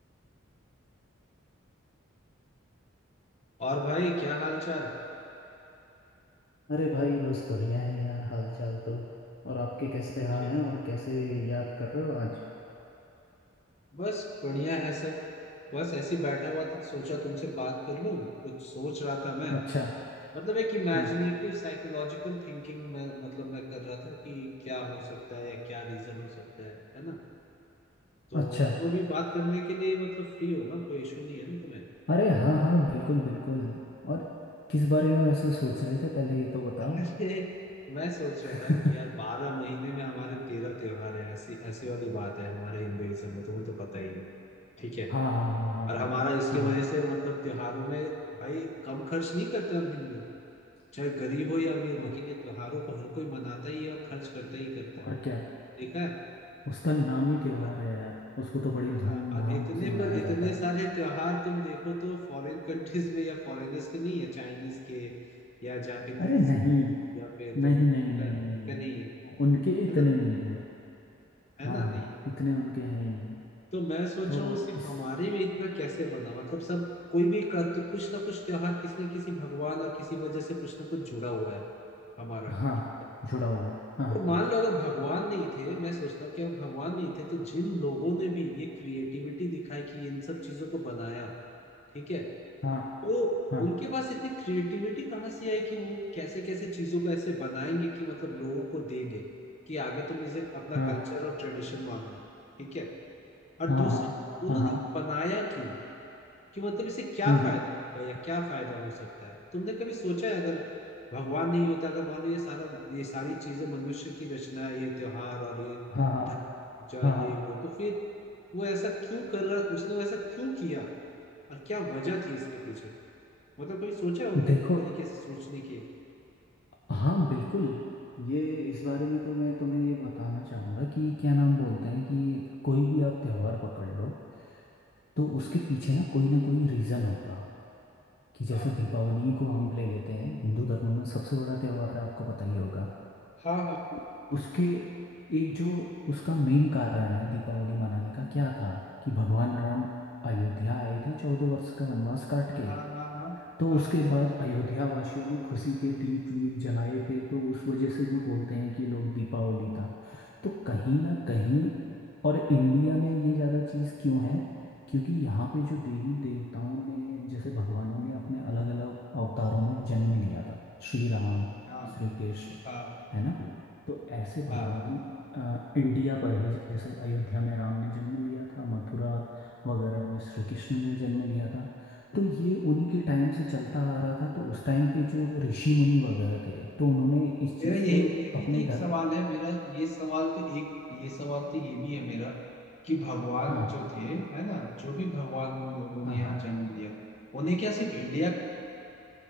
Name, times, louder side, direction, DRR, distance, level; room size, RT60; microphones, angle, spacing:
voice 1, 3.6-4.9 10.4-10.5 13.9-15.2 15.7-19.6 20.3-27.2 28.3-31.8 37.0-37.5 37.9-44.2 44.8-45.1 45.9-50.2 50.9-55.1 55.8-56.2 57.6-57.7 59.0-65.1 65.6-66.4 67.1-67.8 68.2-68.3 68.7-69.1 69.9-70.1 71.6-72.1 73.7-81.6 82.2-82.6 84.1-91.3 91.9-92.3 93.0-99.2 99.7-102.2 102.6-102.9 103.6-104.0 104.4-105.8 106.5-110.6 111.1-115.8 116.3-116.4 116.9-118.0 118.5-120.9 121.5-122.9 123.6-125.8 138.5-138.7 143.4-143.8 152.6-153.4 153.7-153.9 158.1-158.6 160.7-160.8 171.7-172.0 172.6-172.9 174.5-174.7 187.6-192.4 192.8-196.9 197.3-198.3, left 1 dB, 35° left, 1 dB, 1.0 m, -33 dB
voice 2, 6.7-9.1 9.4-12.4 19.5-19.9 20.9-21.1 28.3-28.8 32.1-34.3 34.7-37.0 38.4-38.9 40.3-40.4 45.1-46.1 46.5-46.8 52.0-52.1 55.0-55.5 56.7-60.6 66.2-67.0 67.5-68.8 69.2-70.6 71.6-73.3 74.3-74.9 82.5-82.9 83.2-84.4 92.6-92.9 93.5-93.7 100.7-101.0 103.7-104.1 104.5-104.8 107.3-107.6 115.9-116.3 117.0-117.3 124.3-124.8 126.9-127.8 128.2-134.1 134.4-134.6 135.2-137.4 138.4-142.9 144.3-144.9 145.3-149.9 150.2-152.8 153.6-161.8 162.2-164.4 164.9-171.5 171.9-172.6 173.1-173.5 173.9-175.0 175.3-188.9 193.5-193.7 196.0-196.4, left 2 dB, 50° left, -2 dB, 0.7 m, -29 dB
17.5 x 6.0 x 5.2 m, 2.9 s
head